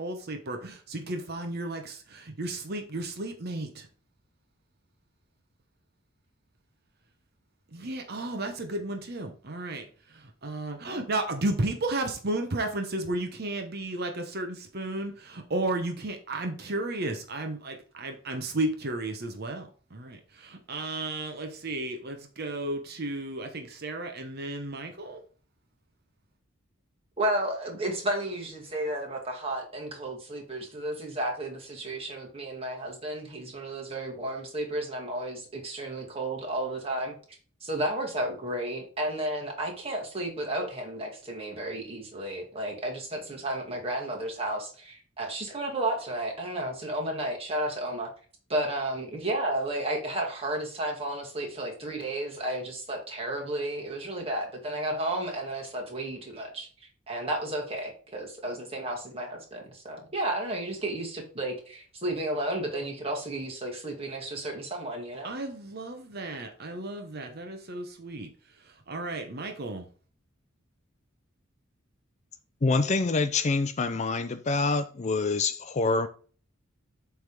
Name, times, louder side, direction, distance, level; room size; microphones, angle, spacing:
voice 1, 0.0-3.9 7.7-9.8 10.1-25.2 65.2-68.3 68.9-69.9, right 2 dB, 50° right, 0.9 m, -33 dB
voice 2, 27.2-37.1 37.6-48.1 48.5-56.7 57.1-65.3, right 1 dB, 30° right, 2.0 m, -32 dB
voice 3, 72.6-76.1, left 3 dB, 35° left, 0.5 m, -26 dB
7.9 x 3.6 x 4.8 m
head